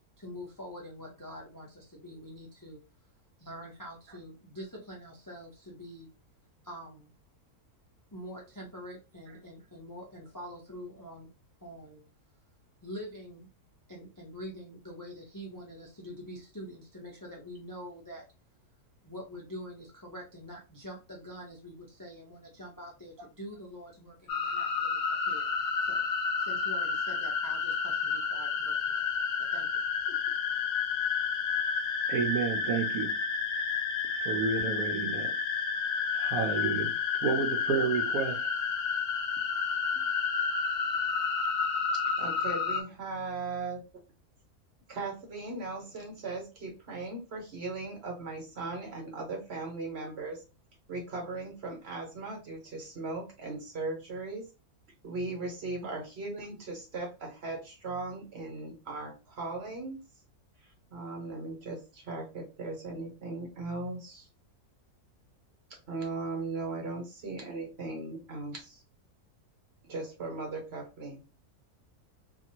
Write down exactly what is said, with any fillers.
to move forward in what God wants us to be. We need to learn how to discipline ourselves to be um, more temperate and, and, and more and follow through on on living and, and breathing the way that He wanted us to do, to be students, to make sure that we know that what we're doing is correct and not jump the gun, as we would say, and want to jump out there to do the Lord's work and we're not really prepared. So since you already said that, I'll just hush and be quiet and go from there. But thank you. Amen. Thank you for reiterating that. Hallelujah. What was the prayer request? Okay, we have Kathleen Nelson says, keep praying for healing of my son and other family members recovering from asthma due to smoke and surgeries. We receive our healing to step ahead strong in our callings. Um, let me just check if there's anything else. Um, no, I don't see anything else. Just for Mother Kathleen.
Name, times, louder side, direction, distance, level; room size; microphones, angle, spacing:
voice 1, 0.2-2.8 3.4-6.1 6.6-7.1 8.1-11.3 11.6-12.0 12.8-13.5 13.9-18.2 19.0-25.5 25.8-26.0 26.4-29.0 29.5-30.2, equal, 30° left, 0.3 m, -45 dB
sound 1, 24.3-42.8, left 5 dB, 65° left, 0.8 m, -30 dB
voice 2, 32.1-33.2 34.1-35.3 36.1-38.5 40.0-40.1, right 5 dB, 70° right, 1.0 m, -31 dB
voice 3, 42.2-43.8 44.9-50.4 50.9-54.5 55.0-60.0 60.9-64.3 65.9-68.8 69.8-71.2, right 3 dB, 45° right, 1.2 m, -38 dB
2.9 x 2.6 x 2.7 m
omnidirectional pair, 1.6 m